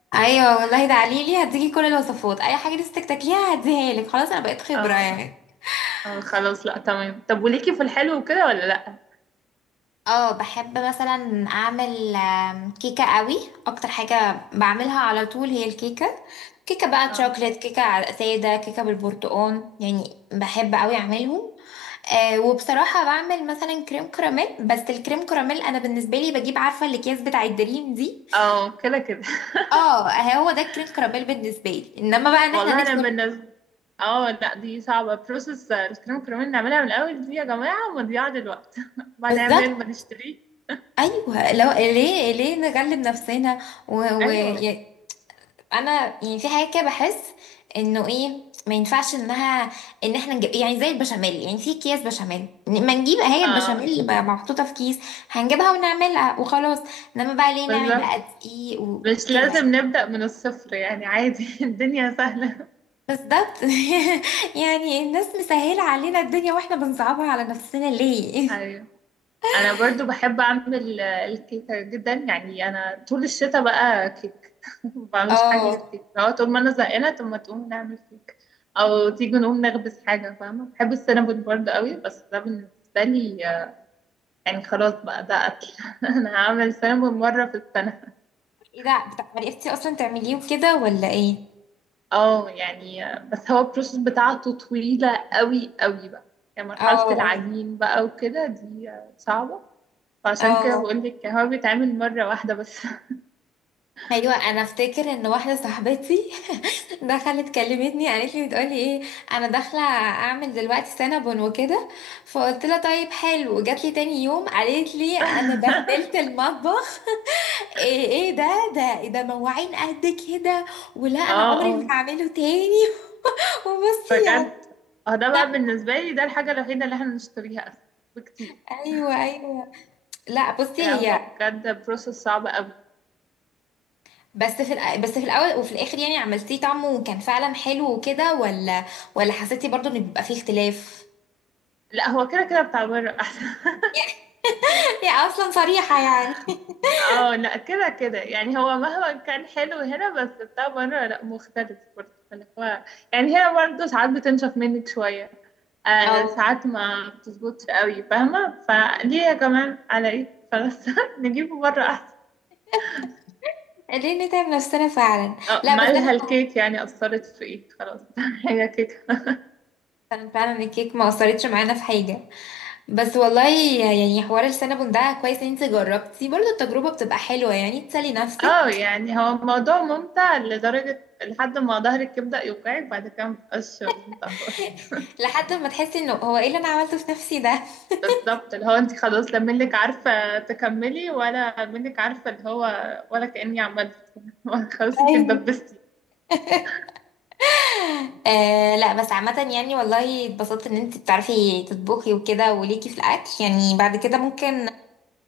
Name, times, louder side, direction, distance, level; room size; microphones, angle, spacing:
voice 1, 0.1-5.3 5.6-6.3 10.1-28.4 29.7-33.1 39.3-39.6 41.0-44.8 45.7-48.4 48.7-59.1 59.3-59.6 63.1-68.6 69.4-69.9 75.3-75.8 88.7-91.4 96.8-97.4 100.4-100.8 104.1-124.5 125.3-125.4 128.4-129.8 130.3-131.2 134.3-141.0 143.9-144.1 144.4-147.3 156.1-156.4 162.7-162.8 163.4-163.6 163.9-166.4 170.1-178.5 183.9-184.0 184.3-188.3 195.0-195.4 196.3-196.7 197.4-204.7, left 12 dB, 70° left, 0.3 m, -22 dB
voice 2, 4.7-5.1 6.0-9.0 17.1-17.3 28.3-29.8 30.6-31.1 32.5-33.4 34.0-39.8 40.1-40.4 40.7-40.8 44.2-44.6 53.4-53.8 57.7-58.1 59.0-62.7 63.3-63.5 68.5-68.9 69.5-74.3 74.6-75.8 76.2-78.0 78.8-82.7 82.9-83.7 84.5-88.0 92.1-96.2 96.6-99.6 100.2-103.2 104.0-104.1 115.2-116.0 117.8-117.9 121.3-121.9 124.1-124.4 125.1-127.7 128.4-128.5 128.9-129.1 130.8-132.7 141.9-143.9 145.9-146.4 147.0-152.0 152.3-155.3 155.8-160.3 160.5-162.0 162.8-163.1 165.5-169.4 178.4-183.9 184.2-184.6 184.9-185.1 188.0-193.9 194.2-195.6 196.7-196.8, right 6 dB, 45° right, 0.3 m, -23 dB
20.0 x 8.8 x 2.6 m
hypercardioid pair, 45°, 0 cm